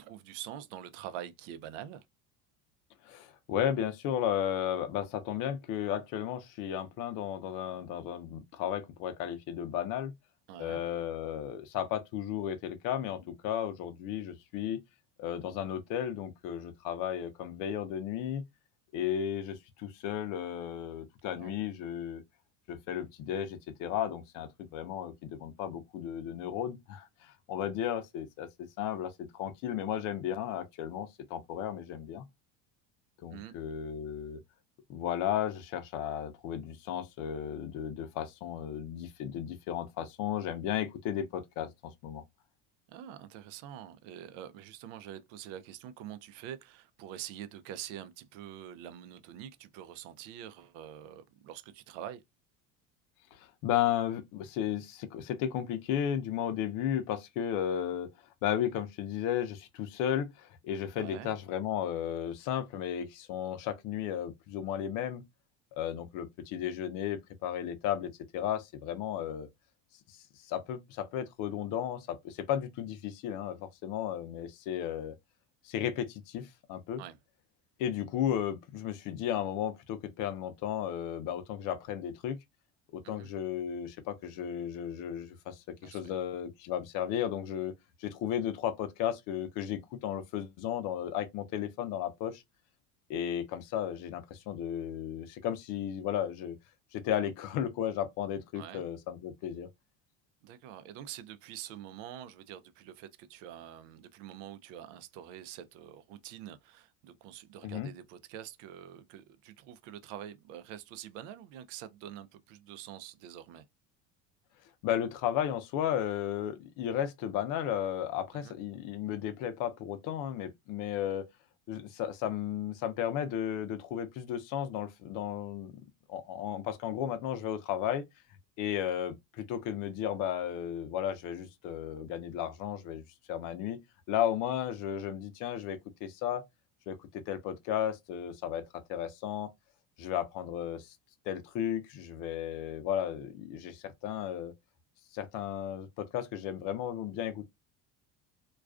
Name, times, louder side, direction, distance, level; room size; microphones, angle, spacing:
voice 1, 0.0-2.0 10.5-10.9 21.3-21.6 33.3-33.5 42.9-52.2 61.0-61.3 77.0-77.2 83.0-83.3 85.8-86.0 98.5-98.9 100.4-113.6 118.3-118.5, right 11 dB, 85° right, 0.5 m, -46 dB
voice 2, 3.1-10.1 10.6-14.8 15.2-18.4 18.9-22.2 22.7-32.2 33.2-34.4 34.9-42.2 53.3-58.1 58.4-65.2 65.8-69.5 70.1-70.2 70.4-75.1 75.6-77.0 77.8-82.4 82.9-87.7 88.0-92.4 93.1-96.6 96.9-99.7 107.6-107.9 114.8-121.3 121.7-125.7 126.1-128.0 128.6-133.0 133.3-133.8 134.1-136.4 136.9-139.5 140.0-141.0 141.3-144.5 145.1-147.5, left 10 dB, 60° left, 0.5 m, -34 dB
2.3 x 2.3 x 2.3 m
cardioid pair, 125°, 37 cm